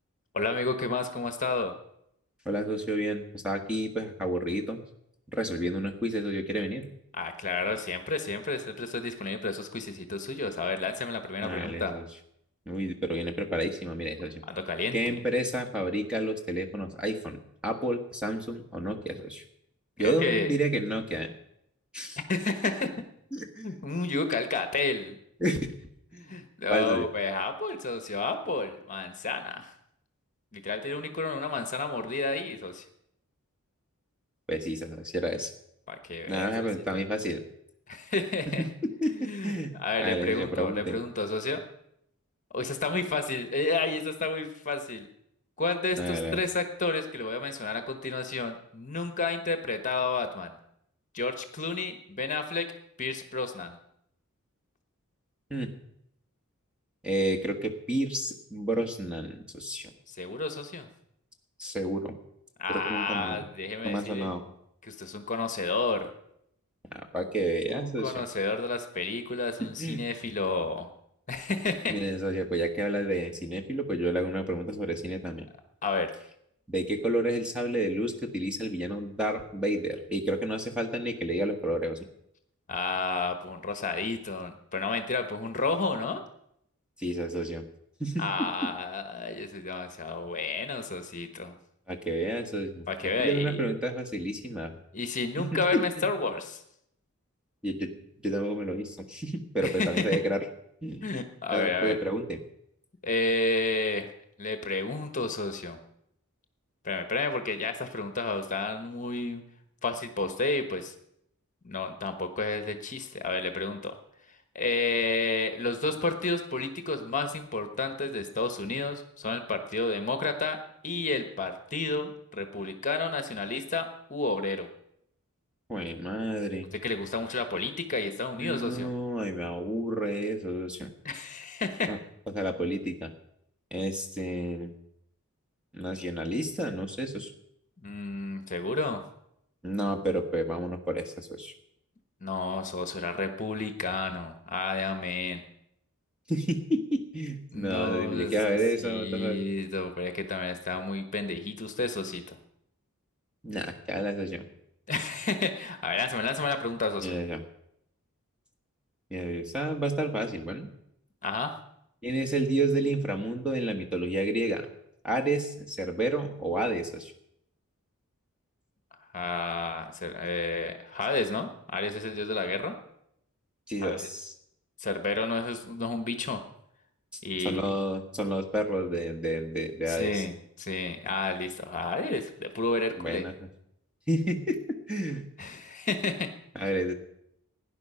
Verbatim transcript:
Hola amigo, ¿qué más? ¿Cómo ha estado? Hola, socio, bien. Estaba aquí, pues, aburrido, resolviendo unos quizzes, socio, ¿quiere venir? Ah, claro, siempre, siempre, siempre estoy disponible para esos cuisecitos suyos. A ver, lánceme la primera Dale, socio. pregunta. Uy, pero viene preparadísimo, mire, socio. Ando ¿Qué caliente. empresa fabrica los teléfonos iPhone? ¿Apple, Samsung o Nokia, socio? Creo Yo diría que... que Nokia, ¿eh? Un yuca Alcatel. ¿Cuál, No, socio? pues Apple, socio, Apple. Manzana. Literal tiene un icono de una manzana mordida ahí, socio. Pues sí, socio, sí era eso. Para que veas, Nada, pues está muy socito. fácil. A ver, le Dale, socio, pregunto, le pregunte. pregunto, socio. Oh, esa está muy fácil. Eh, Ay, esa está muy fácil. ¿Cuál de A ver, a estos tres ver. actores que le voy a mencionar a continuación nunca ha interpretado a Batman? George Clooney, Ben Affleck, Pierce Brosnan. Hmm. Eh, creo que Pierce Brosnan, socio. ¿Seguro, socio? Seguro. Creo que nunca me, Ah, déjeme no me ha decirle sonado. que usted es un conocedor. Ah, para que veas, Un socio. conocedor de las películas, un cinéfilo. Miren, socio, pues ya que hablas de cinéfilo, pues yo le hago una pregunta sobre cine también. A ver, ¿De qué color es el sable de luz que utiliza el villano Darth Vader? Y creo que no hace falta ni que le diga los colores, ¿o sí? ah, pues un rosadito. Pero no mentira, pues un rojo, ¿no? Sí, sí, socio. Ah, yo soy demasiado bueno, socito. Para que veas, socio. Para que vea Ya una pregunta ahí. facilísima. Y sin nunca verme Star Wars. Yo, yo, yo tampoco me lo hizo, pero pues también sabía que era. A A ver, ver, a pues ver. pregunte. Eh, le pregunto, socio. Espérame, espérame, porque ya estas preguntas están muy fácil para usted y pues no, tampoco es de chiste. A ver, le pregunto. Eh, los dos partidos políticos más importantes de Estados Unidos son el Partido Demócrata y el Partido Republicano Nacionalista u Obrero. Uy, madre. Usted que le gusta mucho la política y Estados Unidos, socio. No, ay, me aburre eso, socio. No, o sea, la política. Este, nacionalista, no sé, socio. Mm, ¿seguro? No, pero pues vámonos por esta, socio. No, socio, era republicano. Ah, de amén. No, No, ni siquiera ver eso, what the fuck. socito, pero es que también estaba muy pendejito usted, socito. Nah, qué la socio. A ver, lánzame, lánzame la pregunta, socio. Mira, ya. Mira, esa va a estar fácil, bueno. Ajá. ¿Quién es el dios del inframundo en la mitología griega? ¿Ares, Cerbero o Hades, socio? Ah, Cer- eh, Hades, ¿no? Ares es el dios de la guerra. Hades. Quizás Cerbero no es, no es un bicho. son Y los, son los perros de, de, de, de Hades. sí, sí. Ah, listo. Hades, de puro ver Hércules. Buena. A ver,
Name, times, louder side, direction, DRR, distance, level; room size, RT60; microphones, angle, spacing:
voice 1, 0.3-1.7 7.1-11.9 14.5-15.2 20.0-20.5 22.3-22.9 23.6-25.2 26.3-29.7 30.5-32.8 35.9-37.0 37.9-38.6 39.1-39.5 39.8-41.6 42.5-45.1 45.6-50.6 51.1-52.7 53.0-53.8 60.1-60.9 62.6-64.3 64.8-66.1 67.7-70.9 71.3-71.9 75.8-76.1 82.7-86.2 88.2-91.5 92.9-93.6 94.9-96.6 99.6-100.2 101.0-102.0 103.0-104.1 104.4-105.8 106.8-109.4 109.8-110.9 111.6-114.0 114.5-120.6 120.8-124.7 126.8-128.9 131.0-131.9 137.8-139.0 142.2-145.4 147.5-148.3 148.8-152.4 154.9-157.2 161.2-161.5 169.1-172.7 173.8-174.0 174.8-176.4 177.2-177.6 179.9-183.2 185.4-186.3 186.6-186.7, left 3 dB, 35° left, 8 dB, 1.2 m, -31 dB
voice 2, 2.4-4.8 5.3-6.9 11.4-12.0 12.7-14.4 14.9-19.4 20.0-21.3 21.9-22.2 23.3-23.8 25.4-25.6 26.1-26.3 26.7-27.1 34.5-35.5 36.3-37.4 38.5-38.7 39.0-41.0 46.0-46.4 55.5-55.7 57.0-59.9 61.6-62.1 62.7-63.4 63.8-64.4 66.9-68.2 69.6-70.1 71.9-75.5 76.7-82.0 87.0-87.6 88.0-88.7 91.9-92.9 93.2-94.7 95.4-96.1 97.6-98.0 98.2-100.4 100.8-101.0 101.5-102.4 125.7-126.7 128.4-130.9 131.9-132.0 132.3-133.1 133.7-134.7 135.7-137.3 139.6-141.5 146.3-149.4 153.4-154.4 157.0-157.4 159.1-160.7 162.0-164.7 165.0-167.1 173.7-174.3 177.4-180.2 183.0-183.3 184.1-185.2 186.5-186.9, right 1 dB, 5° right, 4 dB, 1.4 m, -30 dB
17.0 x 10.0 x 5.6 m, 0.76 s
head